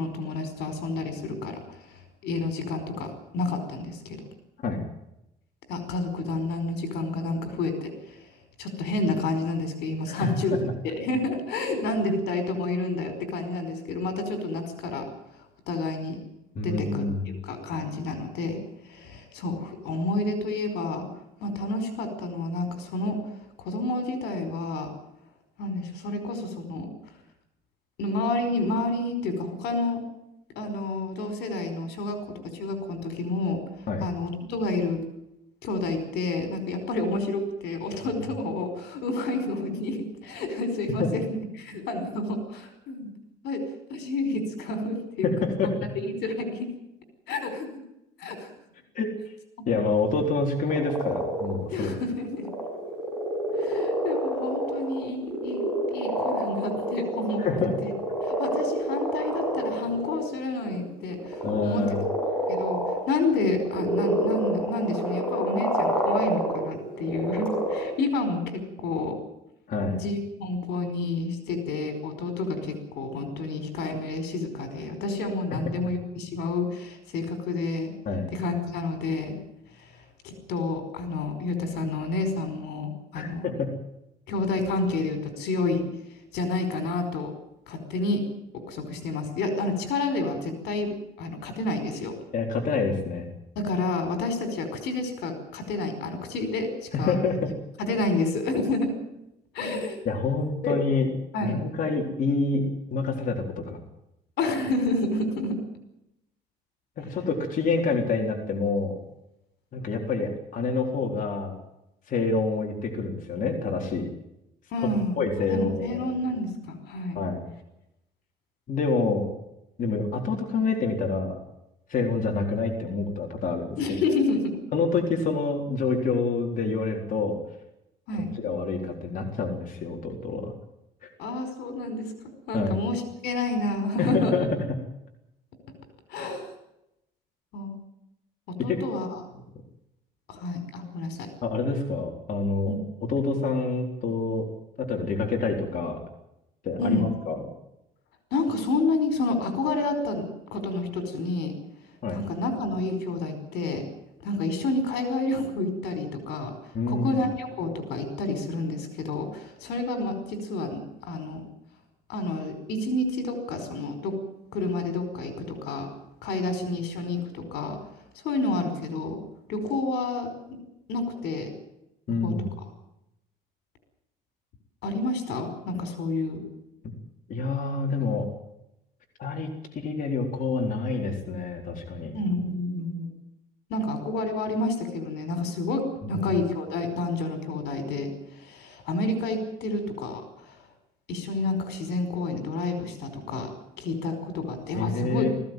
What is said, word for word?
友達と遊んだりするから家の時間とかなかったんですけど、はい、家族団らんの時間がなんか増えてちょっと変な感じなんですけど、今さんじゅうぶんでなんでふたりともいるんだよって感じなんですけど、またちょっと夏からお互いに出てくるっていうか感じなので、そう思い出といえば、まあ、楽しかったのはなんかその子供時代はなんでしょう、それこそその周りに周りにっていうか他のあの同世代の小学校とか中学校の時も、はい、あの弟がいる兄弟ってなんかやっぱり面白くて、弟をうまいようにすいませんあの私に使うっていうかそんなで言いづらいいやまあ弟の宿命ですから、うん、でも本当にいい、いい子だなって思ってて、私反対だったら反抗するのにって思ってたけど、なんであなななんでしょうね、やっぱお姉ちゃん怖いのかなっていう今も結構自由奔放にしてて、弟が結構本当に控えめで静かで、私はもう何でも言ってしまう性格で、はい、って感じなので、きっとあのゆうたさんのお姉さんもあの兄弟関係でいうと強いじゃないかなと勝手に憶測してます。いやあの力では絶対あの勝てないですよ。いや勝てないですね。だから私たちは口でしか勝てない、あの口でしか勝てないんです。いや本当に何回言い任せられたことか。なんかちょっと口喧嘩みたいになっても。なんかやっぱり姉の方が正論を言ってくるんですよね、正しい。子供っぽい正論。正論なんですか。はい。はい、でも、でも後々考えてみたら正論じゃなくないって思うことは多々あるんですけど、その時その状況で言われると、どっちが悪いかってなっちゃうんですよ、弟は。ああ、そうなんですか。なんか申し訳ないな。弟ははい、あ、ごめんなさい。あ、あれですか、あの、弟さんと、例えば出かけたりとかってありますか？うん、なんかそんなにその憧れだったことの一つに、はい、なんか仲のいい兄弟って、なんか一緒に海外旅行行ったりとか、うん、国内旅行とか行ったりするんですけど、それがま実は、あの、あの、一日どっかそのど、車でどっか行くとか、買い出しに一緒に行くとか、そういうのはあるけど、旅行はなくて、旅行とか、ありました？なんかそういう。いやー、でも、二人きりで旅行はないですね、確かに。うん。なんか憧れはありましたけどね、なんかすごい仲いい兄弟、男女の兄弟で、アメリカ行ってるとか、一緒になんか自然公園でドライブしたとか聞いたことがあって、まあすごい。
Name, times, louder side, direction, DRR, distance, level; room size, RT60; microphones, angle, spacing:
voice 1, 0.0-4.2 5.7-8.2 8.6-10.6 10.8-15.1 15.7-16.2 16.6-17.0 17.4-21.1 21.4-23.2 23.6-24.9 25.6-26.9 28.0-30.0 30.6-33.6 34.0-35.0 35.6-43.1 43.4-43.6 43.9-45.3 46.0-46.7 47.3-47.7 48.2-48.5 51.7-52.4 53.6-55.6 55.9-57.5 57.8-57.9 58.2-61.8 62.5-69.2 69.9-77.9 78.3-79.4 79.8-83.5 84.3-85.9 86.3-87.3 87.7-88.2 88.7-92.1 93.6-97.2 97.8-98.9 99.5-100.0 100.6-100.8 101.3-101.6 104.4-105.6 114.7-117.2 123.8-124.6 128.1-128.3 131.2-132.1 132.5-134.3 136.1-136.5 137.5-137.8 138.5-139.2 140.3-141.3 142.7-142.8 146.8-147.1 148.3-151.6 152.1-153.8 154.2-161.4 162.1-164.2 164.5-165.9 166.2-167.8 168.2-169.2 169.5-170.6 170.9-171.5 172.2-172.3 174.8-176.4 182.1-183.1 183.7-190.6 191.1-193.5 193.8-195.3, left 2 dB, 80° left, 8 dB, 5.0 m, -29 dB
voice 2, 10.1-10.6 16.5-17.4 33.9-34.1 38.1-38.3 41.0-41.1 45.2-45.9 48.9-49.1 49.7-51.9 57.4-57.8 61.4-62.0 69.7-70.0 75.5-75.6 78.1-78.3 83.1-83.7 92.3-93.3 96.9-97.6 100.1-101.1 101.4-102.6 102.9-103.8 107.0-109.0 109.7-111.5 112.1-114.1 114.8-114.9 115.2-116.1 117.1-117.4 118.7-119.3 119.8-121.4 121.9-123.8 124.7-127.4 128.4-130.5 131.0-131.1 132.5-132.8 134.0-134.7 138.6-138.8 141.4-142.8 143.1-144.5 144.8-146.0 146.6-147.4 152.0-152.2 156.7-157.2 172.1-172.5 177.3-178.3 179.2-182.2 186.0-186.3 194.7-195.3, left 4 dB, 50° left, 1 dB, 4.2 m, -27 dB
sound 1, 50.7-51.6 52.3-60.3 60.6-60.8 61.1-67.9, right 1 dB, 5° left, 7.4 m, -28 dB
20.0 x 16.0 x 9.3 m, 0.85 s
cardioid pair, 110°, 17 cm